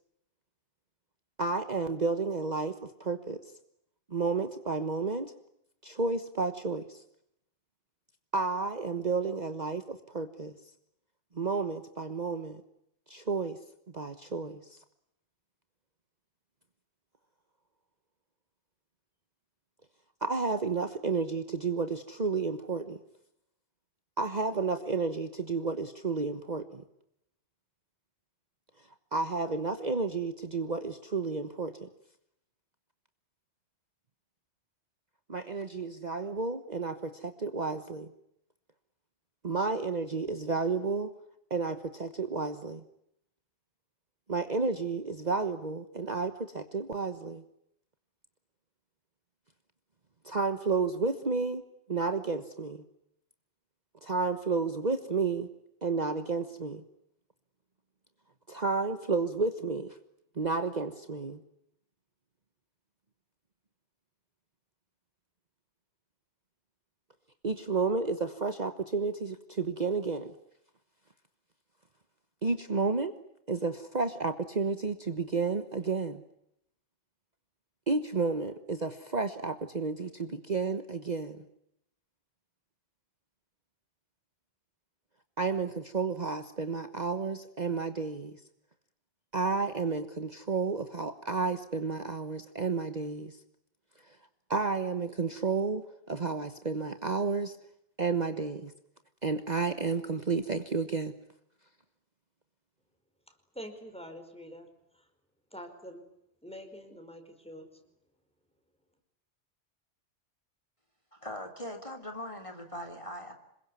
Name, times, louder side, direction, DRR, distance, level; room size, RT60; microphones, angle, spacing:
voice 1, 1.4-3.4 4.1-5.3 5.8-7.0 8.3-10.6 11.3-12.6 13.1-13.6 13.9-14.8 20.2-23.0 24.2-26.8 29.1-31.9 35.3-38.1 39.4-41.1 41.5-42.8 44.3-47.4 50.2-51.6 51.9-52.8 54.0-55.5 55.8-56.8 58.5-59.9 60.4-61.4 67.4-70.3 72.4-73.1 73.5-76.2 77.9-81.4 85.4-88.4 89.3-93.4 94.1-94.2 94.5-95.8 96.1-97.6 98.0-98.7 99.2-101.1, right 4 dB, 35° right, 9 dB, 1.4 m, -31 dB
voice 2, 103.5-104.7 105.5-106.0 106.4-107.7, equal, 5° left, 6 dB, 5.1 m, -45 dB
voice 3, 111.1-113.3, left 1 dB, 25° left, 6 dB, 3.1 m, -41 dB
27.0 x 22.0 x 9.6 m, 0.79 s
omnidirectional pair, 1.2 m